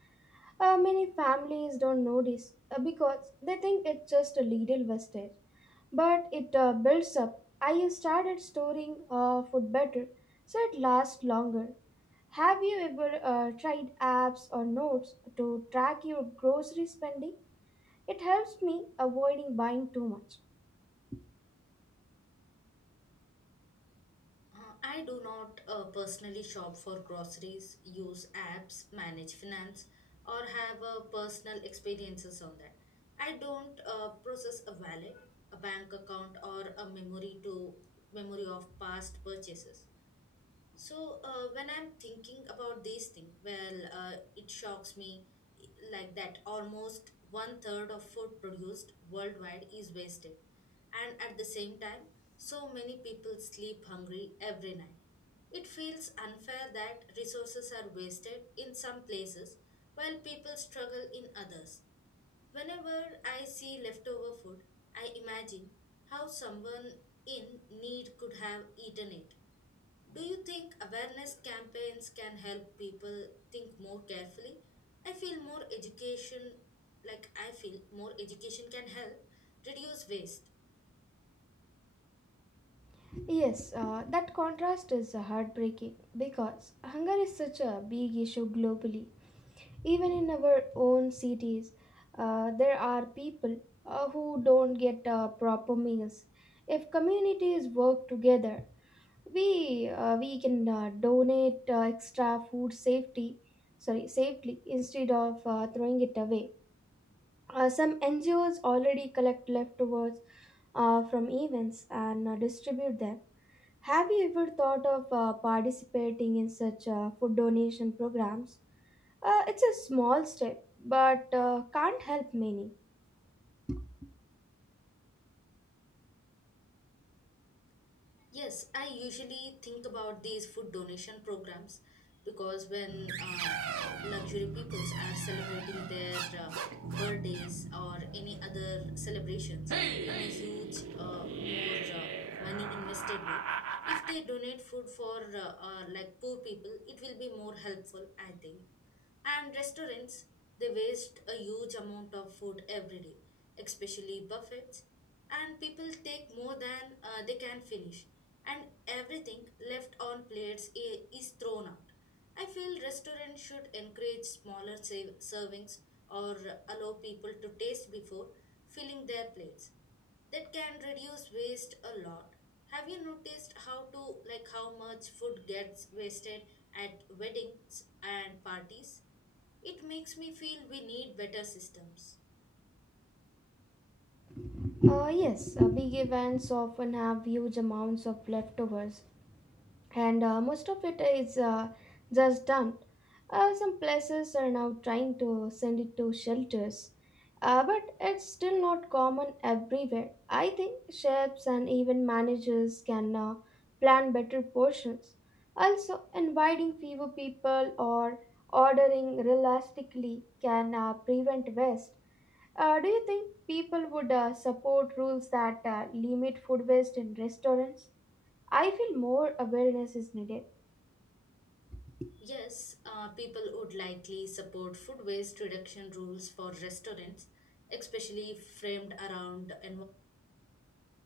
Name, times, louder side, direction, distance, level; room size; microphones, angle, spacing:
voice 1, 0.4-5.3 5.9-7.3 7.6-10.1 10.5-11.7 12.3-15.1 15.4-17.3 18.1-20.2 83.1-89.1 89.6-91.7 92.2-93.6 93.9-96.2 96.7-98.6 99.3-103.3 103.8-106.5 107.5-110.5 110.7-113.2 113.8-118.5 119.2-122.7 123.7-123.8 184.4-189.0 189.9-192.8 193.3-196.9 197.4-203.4 203.8-205.0 205.6-208.2 208.5-211.8 212.6-217.7 218.5-220.4, equal, 5° right, 0.3 m, -30 dB
voice 2, 24.5-32.7 33.2-37.7 38.1-39.8 40.7-45.2 45.6-47.0 47.3-50.4 50.9-52.1 52.4-55.0 55.5-59.5 60.0-61.8 62.5-64.6 64.9-65.7 66.1-67.0 67.3-69.3 70.1-74.6 75.0-76.6 77.0-79.2 79.6-80.4 128.3-133.6 134.0-139.7 140.0-142.1 142.4-143.4 143.9-148.6 149.2-150.2 150.6-153.2 153.6-154.8 155.3-158.0 158.4-161.8 162.3-165.8 166.1-168.3 168.7-169.7 170.3-172.3 172.7-176.4 176.7-179.0 179.6-182.2 222.2-227.2 227.7-229.8, left 2 dB, 35° left, 1.0 m, -43 dB
sound 1, 132.9-144.1, right 6 dB, 70° right, 0.5 m, -38 dB
6.2 x 3.8 x 5.6 m
head